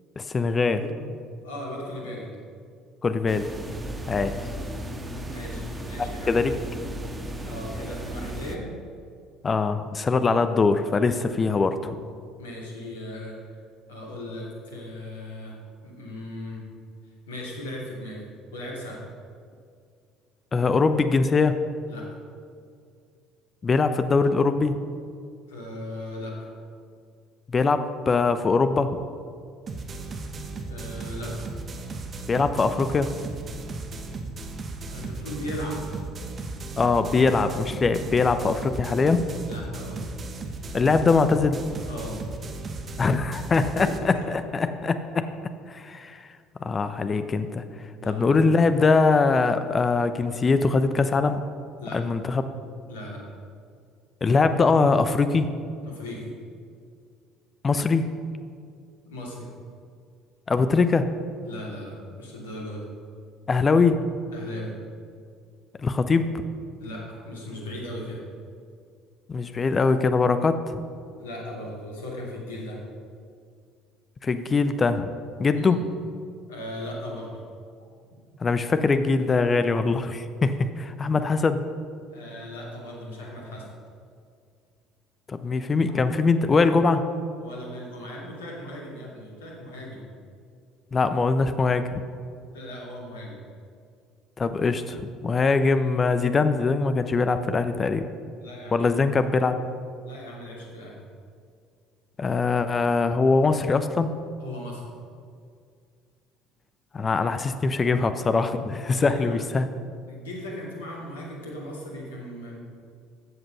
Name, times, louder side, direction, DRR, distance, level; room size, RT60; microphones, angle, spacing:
voice 1, 0.2-0.8 3.0-3.5 4.1-4.5 6.0-6.5 9.4-12.0 20.5-21.5 23.6-24.7 27.5-29.0 32.3-33.1 36.8-39.2 40.7-41.6 43.0-45.3 45.7-46.3 46.6-47.6 48.0-51.4 51.9-52.4 54.2-55.5 57.6-58.1 60.5-61.1 63.5-64.0 65.8-66.3 69.3-70.6 74.2-75.1 75.4-75.8 78.4-81.6 85.3-87.0 90.9-91.9 94.4-98.1 98.7-99.6 102.2-104.1 106.9-109.7, left 4 dB, 30° left, 10 dB, 0.8 m, -22 dB
voice 2, 1.4-2.3 5.3-6.4 7.4-8.6 12.4-13.3 13.9-15.6 15.8-16.6 17.3-18.2 18.5-19.0 21.9-22.1 25.5-26.5 30.7-31.5 34.9-36.0 39.5-40.0 41.9-42.2 43.8-44.3 48.0-48.2 51.8-52.0 52.9-53.2 55.8-56.3 59.1-59.5 61.4-62.8 64.3-64.7 66.8-68.2 71.2-72.8 75.5-75.8 76.5-77.4 82.1-83.8 87.4-90.0 92.5-93.4 98.4-98.8 100.0-101.0 104.4-104.9 108.9-109.7 110.1-112.6, left 1 dB, 80° left, -2 dB, 2.6 m, -37 dB
sound 1, 3.3-8.6, equal, 20° right, 1.5 m, -35 dB
sound 2, 29.7-44.0, right 3 dB, 35° right, 1.3 m, -36 dB
14.0 x 7.8 x 5.5 m, 2.2 s
figure-of-eight pair, 60°, 0 cm